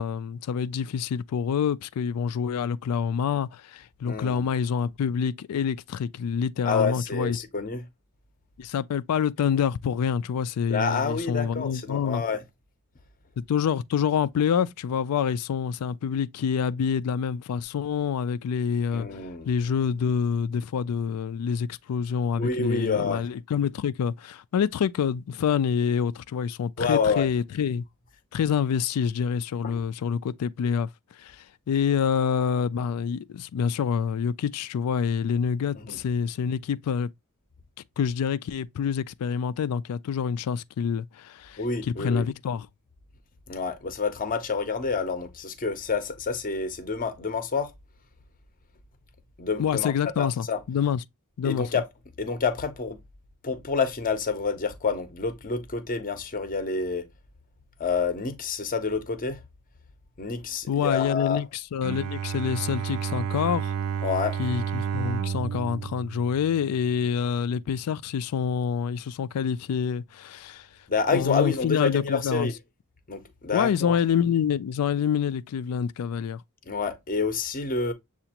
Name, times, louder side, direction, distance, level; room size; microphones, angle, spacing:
voice 1, 0.0-7.4 8.6-12.2 13.4-19.2 19.5-27.8 28.3-30.9 31.2-37.1 38.0-42.7 49.6-51.0 51.4-51.7 60.7-63.7 64.4-70.7 71.1-72.5 73.5-76.4, left 7 dB, 85° left, 0.3 m, -27 dB
voice 2, 4.0-4.4 6.6-7.8 10.7-12.4 18.9-19.5 22.4-23.2 26.8-27.3 35.8-36.0 41.6-42.3 43.5-47.7 49.4-50.6 51.4-51.8 52.2-53.0 53.4-57.1 57.8-59.4 60.2-61.4 64.0-64.4 70.9-72.5 73.1-74.0 76.7-77.9, left 4 dB, 40° left, 0.7 m, -28 dB
Bowed string instrument, 61.8-67.1, right 8 dB, 85° right, 0.4 m, -31 dB
6.8 x 2.4 x 2.8 m
head